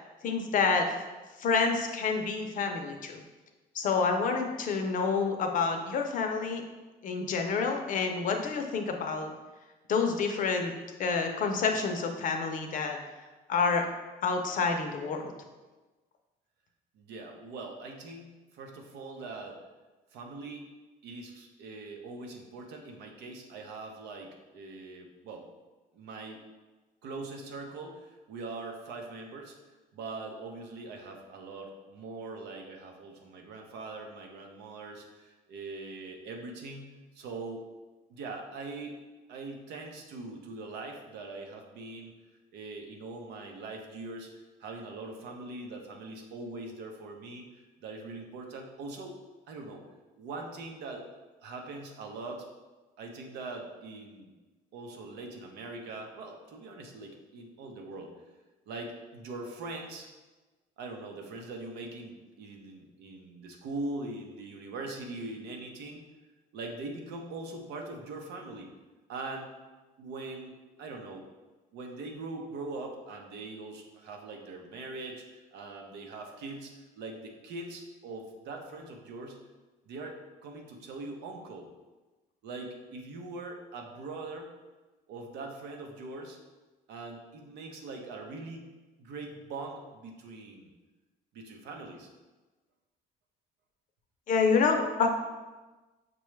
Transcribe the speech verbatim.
thinks that friends can be family too. So I wanted to know about your family in general, and what do you think about those different uh, conceptions of family that are outside in the world? Yeah, well, I think first of all that family it is uh, always important. In my case, I have like uh, well, my closest circle we are five members, but obviously I have a lot more. Like I have also my grandfather, my grandmothers, uh, everything. So yeah, I I thanks to to the life that I have been uh, in all my life years having a lot of family. That family is always there for me. That is really important. Also, I don't know, one thing that happens a lot, I think that in also Latin America, well, to be honest, like in all the world, like your friends, I don't know, the friends that you make in in, in the school, in the university, in anything, like they become also part of your family. And when I don't know, when they grow grow up and they also have like their marriage and they have kids, like the kids of that friends of yours, they are coming to tell you uncle. Like if you were a brother of that friend of yours, and it makes like a really great bond between between families. Yeah, you know,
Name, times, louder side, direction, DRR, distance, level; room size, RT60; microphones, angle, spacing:
voice 1, 0.2-0.9 1.4-3.2 3.7-6.6 7.0-9.3 9.9-10.7 11.0-13.0 13.5-13.9 14.2-15.3 94.3-95.1, left 5 dB, 50° left, 4 dB, 0.6 m, -28 dB
voice 2, 16.9-19.6 20.1-20.7 21.0-25.5 25.9-26.4 27.0-29.6 29.9-37.7 38.1-39.0 39.3-42.1 42.5-47.5 47.8-49.2 49.5-49.8 50.2-51.0 51.4-52.5 53.0-54.3 54.7-58.1 58.7-60.1 60.8-66.0 66.5-68.7 69.1-69.5 70.0-70.5 70.8-71.3 71.7-79.4 79.9-81.7 82.4-84.5 85.1-86.4 86.9-88.6 89.0-90.7 91.3-92.1, right 3 dB, 80° right, 2 dB, 0.7 m, -42 dB
6.0 x 2.3 x 3.1 m, 1.2 s
cardioid pair, 110°, 17 cm